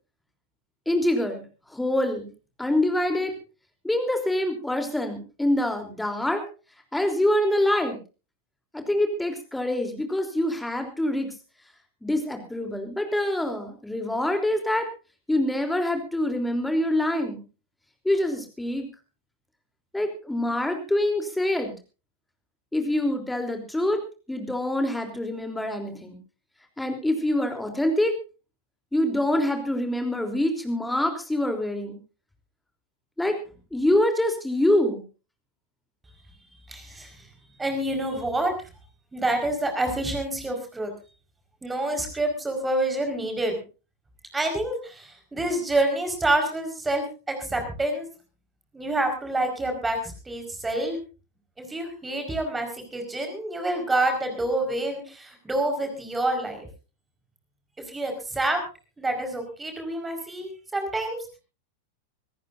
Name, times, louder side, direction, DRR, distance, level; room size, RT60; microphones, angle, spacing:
voice 1, 0.8-1.4 1.7-2.3 2.6-3.3 3.8-6.4 6.9-8.0 8.7-11.3 12.0-14.9 15.3-17.4 18.0-18.9 19.9-21.7 22.7-24.0 24.3-26.2 26.8-28.1 28.9-32.0 33.2-33.4 33.7-35.0, left 1 dB, 5° left, 5 dB, 3.4 m, -25 dB
voice 2, 36.7-37.3 37.6-38.7 39.1-40.9 41.6-43.6 44.3-48.1 48.7-51.0 51.6-56.7 57.9-58.6 59.0-61.2, right 1 dB, 10° right, 5 dB, 5.0 m, -27 dB
26.5 x 14.5 x 2.7 m, 0.33 s
figure-of-eight pair, 90°, 0 cm